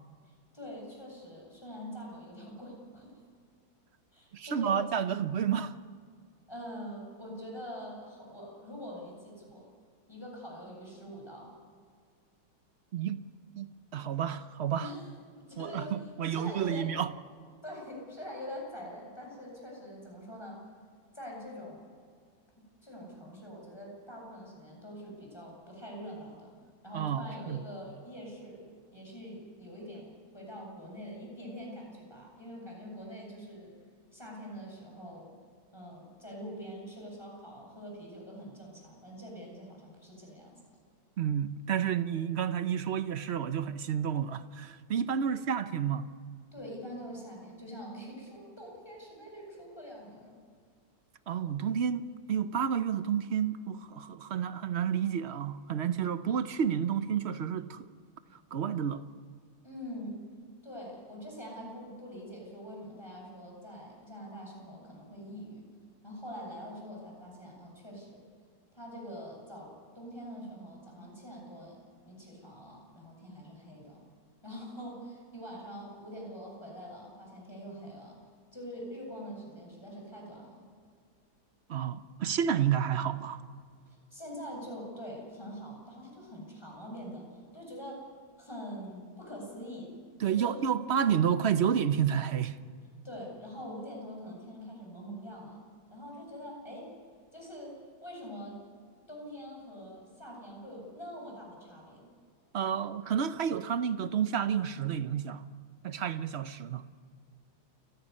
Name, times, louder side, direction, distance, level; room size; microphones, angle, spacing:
voice 1, 0.2-3.2 4.1-4.8 6.5-9.7 10.1-11.5 14.8-15.1 15.4-16.9 17.6-20.7 21.1-21.9 22.8-26.5 26.8-28.6 28.9-33.7 34.1-35.3 35.7-40.6 46.5-50.4 59.6-60.2 60.6-65.6 66.0-68.2 68.7-71.8 72.0-74.0 74.4-78.2 78.5-80.7 83.9-88.0 88.4-89.9 90.3-90.7 93.0-95.6 95.9-96.9 97.3-98.6 99.1-102.1, equal, 15° left, 7.8 m, -44 dB
voice 2, 4.3-5.7 12.9-13.2 13.6-14.9 15.6-17.1 26.9-27.6 41.2-46.1 51.3-57.9 58.5-59.1 81.7-83.4 90.2-92.6 102.5-105.4 105.8-106.9, right 8 dB, 65° right, 0.6 m, -30 dB
29.0 x 12.0 x 9.8 m
omnidirectional pair, 2.0 m